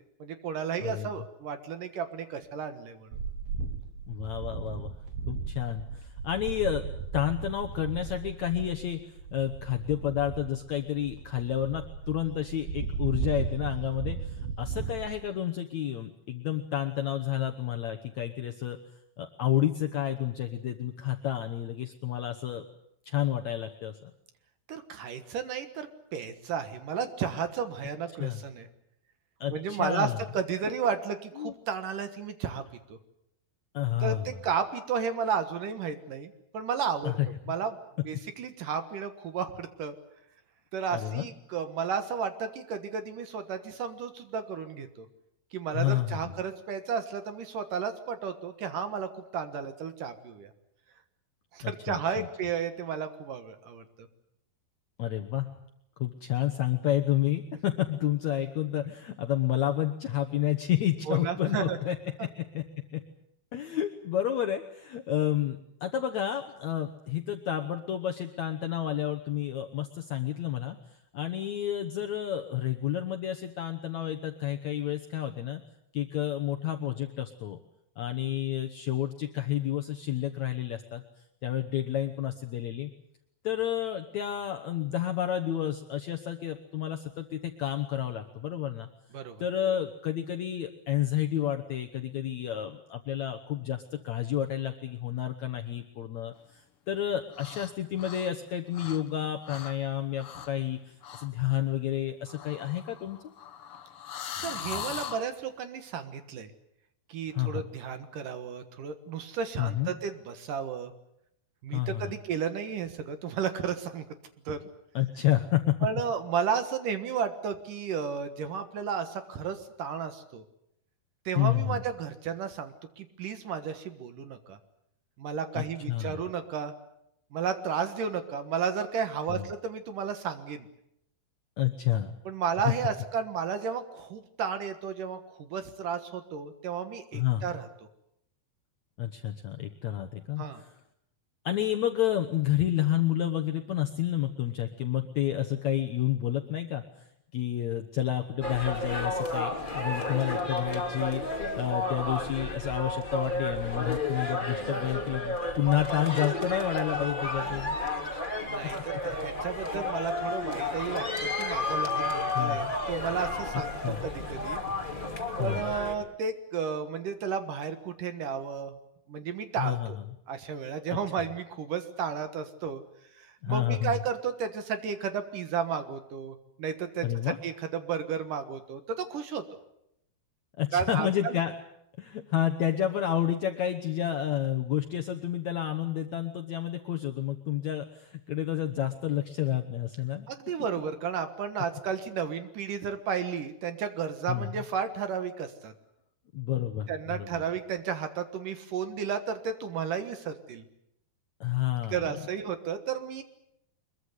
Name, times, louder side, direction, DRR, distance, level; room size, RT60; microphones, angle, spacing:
voice 1, 0.2-3.1 24.7-28.7 29.5-32.6 32.9-33.0 34.0-37.1 37.5-37.7 38.0-40.0 40.7-45.1 45.5-50.5 51.5-54.1 61.1-61.8 62.2-62.3 89.1-89.4 104.4-106.5 107.1-110.9 111.6-114.0 114.5-114.6 115.8-120.4 121.3-124.6 125.2-126.7 127.3-130.7 132.3-137.7 140.4-140.6 158.5-164.6 165.4-168.7 169.1-170.0 170.3-172.8 173.2-177.1 177.4-179.4 180.7-181.4 190.3-195.7 196.9-200.6 201.9-203.2, right 7 dB, 65° right, 9 dB, 2.8 m, -33 dB
voice 2, 0.8-1.1 4.1-4.9 5.3-6.8 7.1-18.8 19.2-22.6 23.1-24.1 28.2-28.4 29.4-30.2 31.4-31.5 33.7-34.3 37.0-37.3 40.9-41.3 45.7-46.3 51.6-52.3 55.0-55.5 56.0-62.3 62.5-62.6 62.9-63.0 63.5-70.8 71.1-75.6 75.9-77.6 78.0-81.0 81.4-82.9 83.4-88.9 89.4-103.2 107.3-107.6 109.6-109.9 111.7-112.2 114.9-115.7 121.3-121.8 125.5-126.2 129.3-129.5 131.6-132.1 132.6-132.7 137.1-137.4 139.0-140.7 141.4-147.0 147.3-157.8 159.7-159.8 162.3-162.7 163.8-164.1 165.4-165.7 169.6-169.9 173.4-173.9 177.0-177.4 180.6-181.5 182.0-190.3 194.3-194.6 196.3-197.4 201.4-202.1, left 12 dB, 70° left, 5 dB, 1.8 m, -30 dB
sound 1, 3.1-15.2, right 5 dB, 80° right, 3.7 m, -36 dB
sound 2, 97.3-97.7 98.0-99.2 99.4-99.8 100.2-100.6 101.0-101.3 102.3-105.3, left 9 dB, 85° left, 1.2 m, -40 dB
sound 3, 148.4-165.9, left 2 dB, 15° left, 2.4 m, -32 dB
24.0 x 22.0 x 8.0 m, 0.77 s
omnidirectional pair, 4.6 m